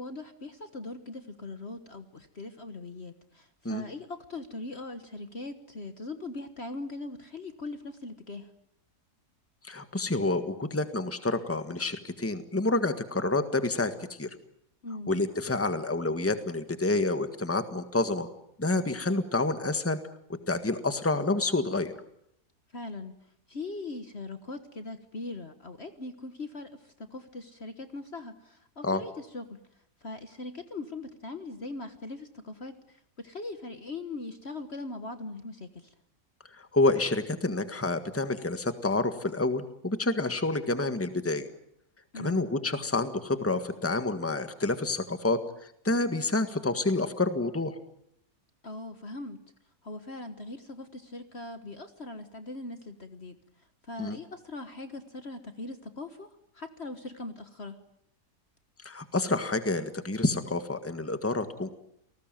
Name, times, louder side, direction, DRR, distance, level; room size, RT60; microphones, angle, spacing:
voice 1, 0.0-8.5 14.8-15.1 22.7-23.1 23.5-29.6 30.0-35.9 42.1-42.4 48.6-49.4 49.8-53.4 53.8-57.8, left 2 dB, 40° left, 9 dB, 1.6 m, -40 dB
voice 2, 9.6-14.3 15.1-18.3 18.6-20.0 20.5-21.9 28.8-29.0 36.7-41.4 42.1-45.4 45.9-47.7 54.0-54.2 58.9-61.7, left 2 dB, 10° left, 9 dB, 1.7 m, -28 dB
29.5 x 19.5 x 9.1 m, 0.76 s
omnidirectional pair, 1.7 m